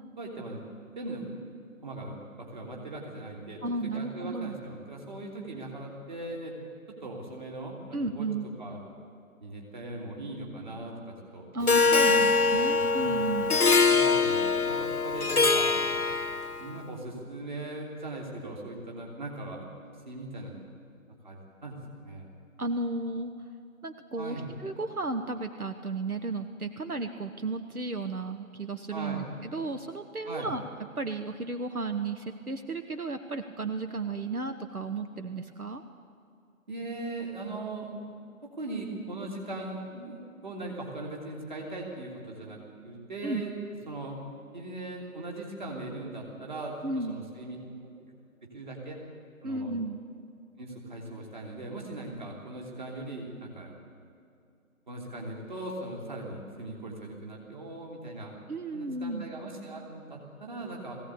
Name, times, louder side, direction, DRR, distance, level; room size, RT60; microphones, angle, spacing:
voice 1, 0.2-0.6 1.0-1.2 1.8-6.6 7.0-8.3 8.6-8.8 9.4-11.0 11.3-11.5 11.8-12.2 12.9-13.3 13.9-15.7 16.6-19.6 20.1-20.5 21.2-22.3 24.2-24.5 28.9-29.2 30.3-30.5 36.7-37.9 38.4-42.6 42.8-43.5 43.9-44.2 44.5-47.6 47.8-48.1 48.5-49.0 49.4-49.7 50.6-53.7 54.9-58.3 58.7-61.0, right 2 dB, 35° right, -1 dB, 3.3 m, -39 dB
voice 2, 3.6-4.6 7.9-8.5 11.5-13.6 22.6-23.3 23.8-30.6 31.0-35.8 43.2-43.4 46.8-47.2 49.4-50.0 58.5-59.3, right 3 dB, 85° right, 7 dB, 1.3 m, -34 dB
Harp, 11.7-16.7, left 4 dB, 85° left, 0.9 m, -23 dB
20.0 x 16.5 x 8.3 m, 2.5 s
figure-of-eight pair, 155°, 43 cm